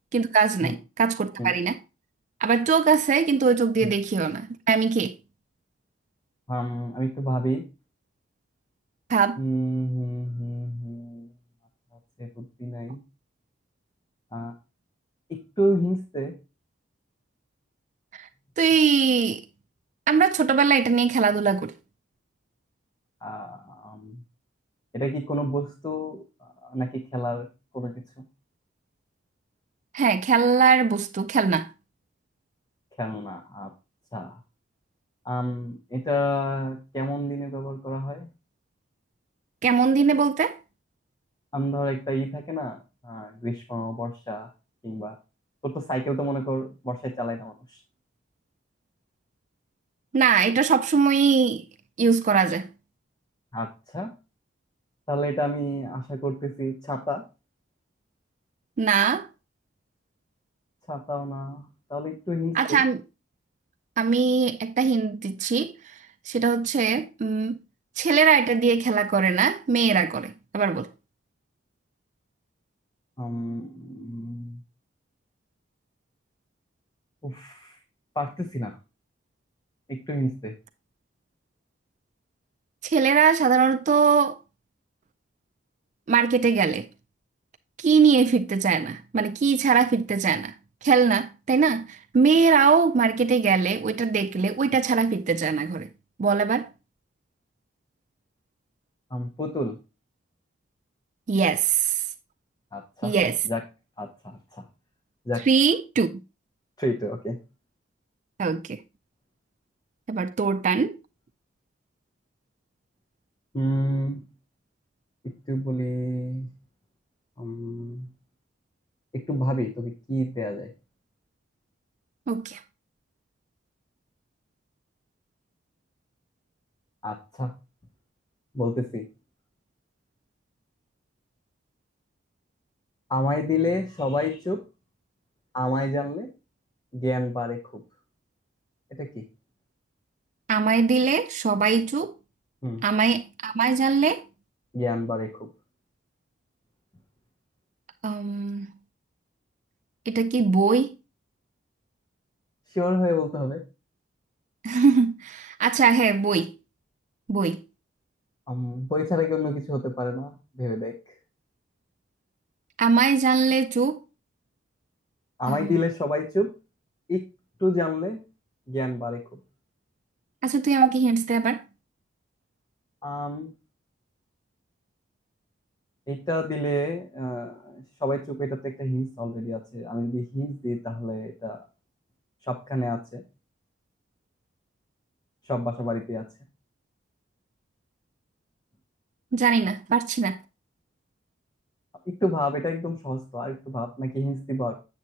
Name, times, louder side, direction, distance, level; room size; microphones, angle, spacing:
voice 1, 0.1-1.8 2.4-5.1 9.1-9.4 18.6-19.4 20.1-21.7 29.9-31.7 39.6-40.5 50.1-51.6 52.0-52.7 58.8-59.3 62.5-63.0 64.0-65.7 66.3-67.6 68.0-70.9 82.8-84.4 86.1-86.9 87.8-90.5 90.8-91.9 92.1-95.9 96.2-96.7 101.3-102.0 103.0-103.4 105.5-106.1 108.4-108.8 110.1-110.9 122.3-122.6 140.5-142.1 142.8-144.2 148.0-148.7 150.1-150.9 154.6-156.5 157.3-157.6 162.8-164.0 165.5-165.8 170.4-171.6 189.3-190.4, right 5 dB, 40° right, 0.3 m, -21 dB
voice 2, 6.5-7.6 9.4-11.3 12.2-13.0 14.3-14.5 15.3-16.3 23.2-24.2 24.9-26.2 26.6-27.5 27.7-27.9 33.0-33.7 34.1-34.4 35.2-38.3 41.5-44.5 44.8-45.2 45.6-47.8 53.5-54.1 55.1-57.2 60.9-62.8 73.2-74.6 77.2-77.8 78.2-78.8 79.9-80.5 99.1-99.8 102.7-103.1 103.4-103.6 104.0-104.6 105.3-105.4 106.8-107.4 113.5-114.3 115.2-116.5 117.4-118.1 119.1-120.7 127.0-127.5 128.5-129.0 133.1-134.6 135.5-136.3 136.9-137.8 139.0-139.2 142.6-142.8 144.7-145.5 152.7-153.6 158.5-161.2 165.4-166.5 167.1-167.2 167.6-168.2 168.7-169.2 173.0-173.5 176.1-181.7 182.5-183.2 185.4-186.3 192.1-194.7, left 1 dB, 20° left, 0.7 m, -29 dB
7.5 x 7.4 x 2.7 m
head